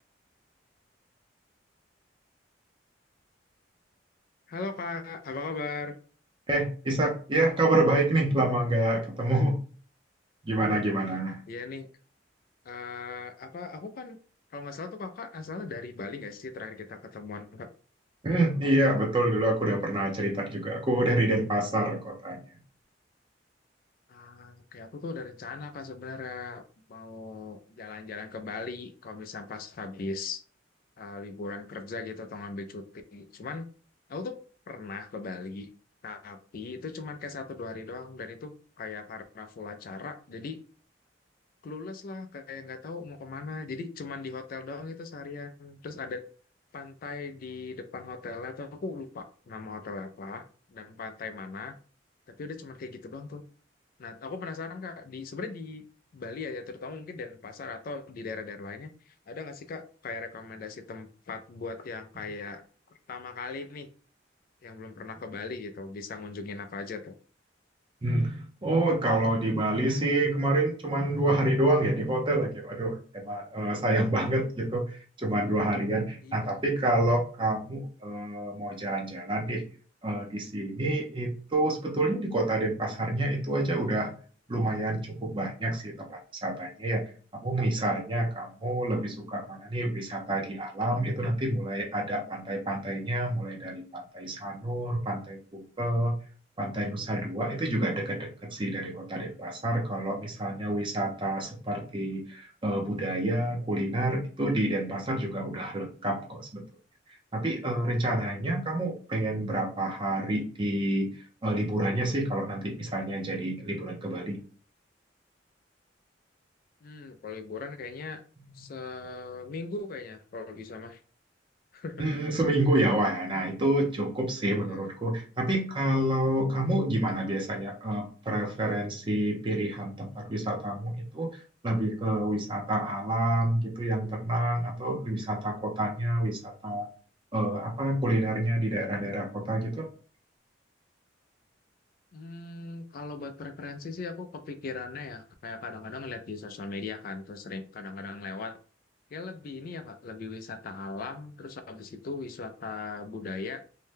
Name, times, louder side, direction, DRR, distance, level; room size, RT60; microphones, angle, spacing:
voice 1, 4.5-5.9 11.5-11.9 12.6-14.2 14.5-17.7 24.1-26.6 26.9-30.4 31.0-32.8 33.1-33.7 34.1-34.4 34.7-35.7 36.0-40.6 41.6-46.2 46.7-51.8 52.3-53.4 54.0-55.8 56.1-62.6 63.1-63.9 64.6-67.1 76.2-76.6 116.8-118.2 118.5-121.0 121.7-122.0 124.7-124.8 142.1-148.6 149.1-153.6, left 4 dB, 50° left, 8 dB, 0.3 m, -39 dB
voice 2, 6.5-9.6 10.4-11.4 18.2-22.4 68.0-79.6 80.0-84.1 84.5-87.0 87.3-96.2 96.6-106.6 107.3-111.1 111.4-114.4 122.0-131.3 131.6-136.9 137.3-139.9, right 1 dB, 30° right, 2 dB, 0.6 m, -28 dB
2.7 x 2.2 x 3.3 m, 0.41 s
head